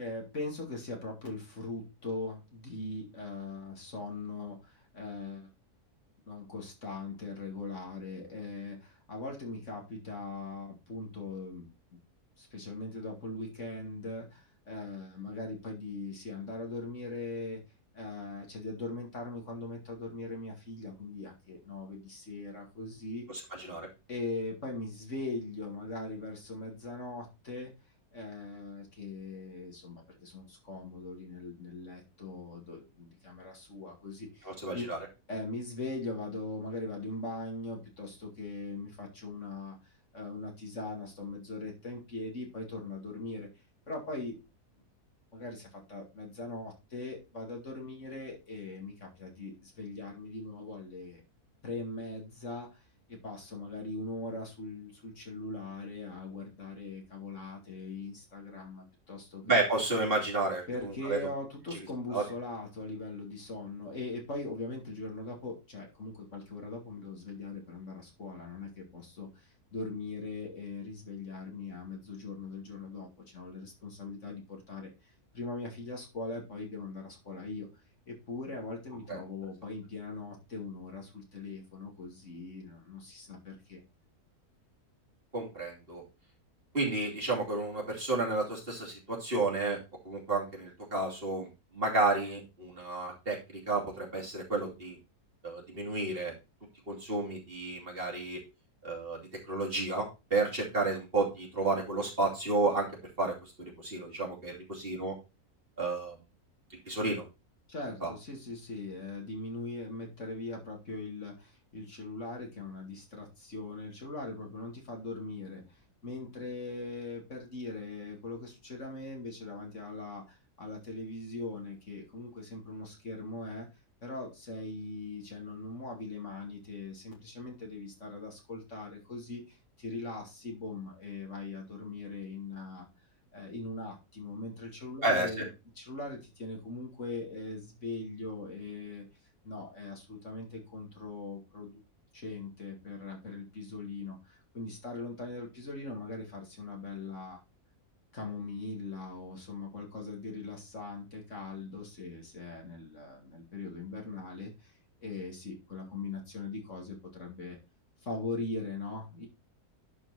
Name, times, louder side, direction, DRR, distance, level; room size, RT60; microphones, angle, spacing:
voice 1, 0.0-5.5 6.3-12.0 12.4-17.6 17.9-23.3 24.1-27.7 28.1-34.9 35.3-39.8 40.1-43.5 43.9-44.4 45.3-51.2 51.6-52.8 53.1-59.6 60.7-77.7 78.1-83.8 107.7-115.6 116.0-123.7 124.0-132.9 133.3-135.5 135.8-139.1 139.4-141.8 142.1-147.4 148.1-154.7 155.0-157.6 158.0-159.3, left 3 dB, 50° left, 0 dB, 2.6 m, -40 dB
voice 2, 34.5-35.0 59.4-61.2 62.1-62.2 79.1-79.2 85.3-86.0 86.7-89.8 90.0-95.0 95.4-96.3 96.9-98.4 98.8-99.2 99.5-102.9 103.2-105.1 105.8-106.2 106.9-107.2 108.0-108.1 135.0-135.3, right 2 dB, 35° right, -2 dB, 3.0 m, -31 dB
11.0 x 4.4 x 4.2 m, 0.26 s
omnidirectional pair, 1.6 m